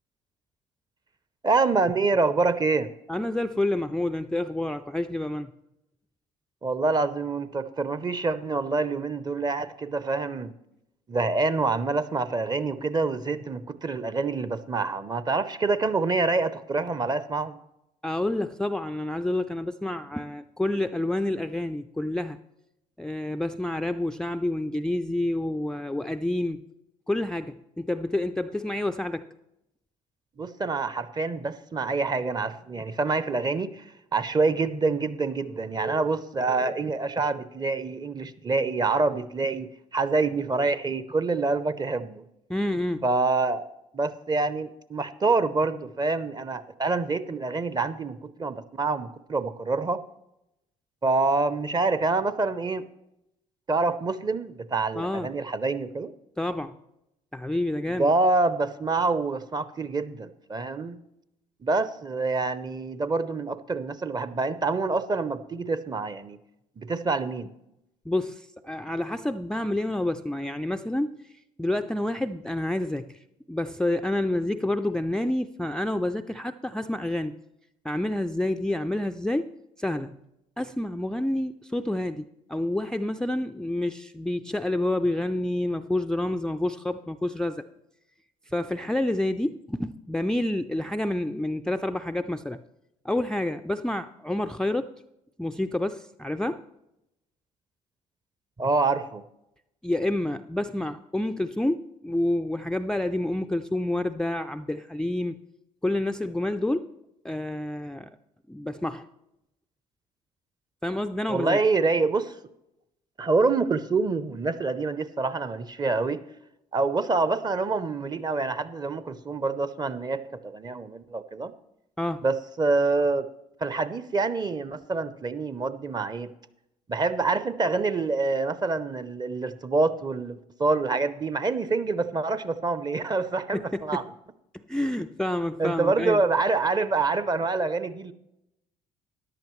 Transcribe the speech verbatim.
يا عم امير، اخبارك ايه؟ انا زي الفل يا محمود، انت ايه اخبارك؟ وحشني بامانه. والله العظيم وانت اكتر. مفيش يا ابني والله، اليومين دول قاعد كده فاهم، زهقان وعمال اسمع في اغاني وكده، وزهقت من كتر الاغاني اللي بسمعها. ما تعرفش كده كام اغنيه رايقه تقترحهم عليا اسمعهم؟ اقول لك طبعا، انا عايز اقول لك انا بسمع آه، كل الوان الاغاني كلها. آه، بسمع راب وشعبي وانجليزي و- وقديم. كل حاجه. انت بت... انت بتسمع ايه واساعدك؟ بص انا حرفيا بسمع اي حاجه. انا عس... يعني فاهم معايا في الاغاني عشوائي جدا جدا جدا. يعني انا بص، آه، إنج- شعبي تلاقي، انجليش تلاقي، عربي تلاقي، حزيني، فرايحي، كل اللي قلبك يحبه. ف امم بس يعني محتار برضو فاهم. انا فعلا زهقت من الاغاني اللي عندي من كتر ما بسمعها ومن كتر ما بكررها. فمش عارف يعني انا مثلا ايه. تعرف مسلم بتاع اه، الاغاني الحزيني وكده؟ طبعا. يا حبيبي ده جامد. ده بسمعه وبسمعه كتير جدا فاهم. بس يعني ده برضو من اكتر الناس اللي بحبها. انت عموما اصلا لما بتيجي تسمع يعني بتسمع لمين؟ بص، آه، على حسب بعمل ايه وانا بسمع، يعني مثلا دلوقتي انا واحد انا عايز اذاكر، بس انا المزيكا برضو جناني، فانا وبذاكر حتى هسمع اغاني. اعملها ازاي؟ دي اعملها ازاي؟ سهله. اسمع مغني صوته هادي، او واحد مثلا مش بيتشقلب هو بيغني، ما فيهوش درامز، ما فيهوش خبط، ما فيهوش رزع. ففي الحالة اللي زي دي بميل لحاجة من من ثلاث أربع حاجات مثلا. أول حاجة بسمع عمر خيرت، موسيقى بس، عارفها؟ اه عارفه. يا إما بسمع أم كلثوم و- وحاجات بقى القديمة، أم كلثوم، وردة، عبد الحليم، كل الناس الجمال دول. آه بسمعهم. فاهم قصدي؟ أنا وبذاكر. والله رايق. بص، حوار ام كلثوم والناس القديمه دي الصراحه انا ماليش فيها قوي. او بص، او بسمع ان هم مملين قوي. يعني حد زي ام كلثوم برضه اسمع ان هي كانت اغانيها ممله وكده. آه. بس آه، في الحديث يعني مثلا تلاقيني مودي مع ايه. بحب، عارف انت اغاني ال- آه، مثلا ال- الارتباط والانفصال والحاجات دي، مع اني سنجل بس ما اعرفش بسمعهم ليه بس بحب اسمعهم. فاهمك انت فاهمك، برضه أيوه. عارف عارف عارف انواع الاغاني دي.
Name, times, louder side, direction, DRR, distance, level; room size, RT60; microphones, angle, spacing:
voice 1, 1.4-2.9 6.6-10.5 11.1-17.6 30.4-33.8 34.1-42.2 43.0-50.0 51.0-52.8 53.7-56.1 57.9-61.0 61.6-66.4 66.8-67.5 98.6-99.2 111.3-112.4 113.2-116.2 116.7-121.5 122.2-123.3 123.6-126.3 126.9-134.1 135.6-138.1, right 3 dB, 25° right, 14 dB, 0.7 m, -26 dB
voice 2, 3.1-5.5 18.0-22.4 23.0-26.7 27.1-29.3 42.5-43.0 55.0-55.3 56.4-56.8 57.3-58.1 68.1-71.1 71.6-73.2 73.5-77.4 77.8-80.2 80.6-87.6 88.5-92.6 93.0-94.9 95.4-96.6 99.8-105.4 105.8-106.9 107.2-108.1 108.5-109.1 110.8-111.6 122.0-122.2 133.5-134.0 134.5-136.2, left 1 dB, 5° left, 8 dB, 0.3 m, -28 dB
13.5 x 10.5 x 3.1 m, 0.86 s
hypercardioid pair, 55°, 16 cm